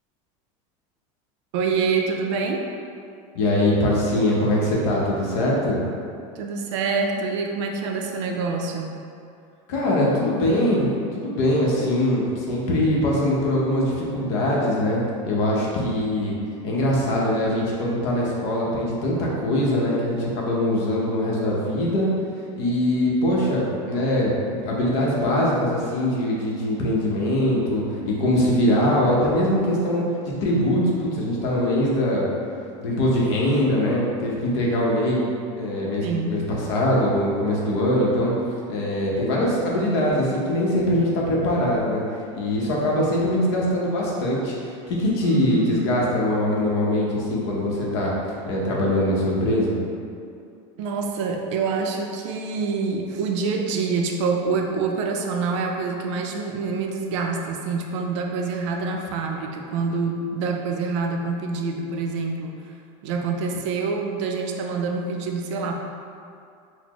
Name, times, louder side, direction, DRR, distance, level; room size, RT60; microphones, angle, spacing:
voice 1, 1.5-2.7 6.4-8.9 36.0-36.4 45.2-45.8 50.8-62.6 63.0-65.7, right 4 dB, 65° right, 2 dB, 0.4 m, -26 dB
voice 2, 3.3-5.8 9.7-16.4 16.6-22.1 22.6-30.1 30.4-32.3 32.8-35.2 35.6-38.3 38.7-42.0 42.3-44.5 44.9-48.1 48.5-49.8, left 1 dB, 55° left, -4 dB, 0.7 m, -22 dB
4.1 x 2.0 x 2.9 m, 2.5 s
supercardioid pair, 175°, 16 cm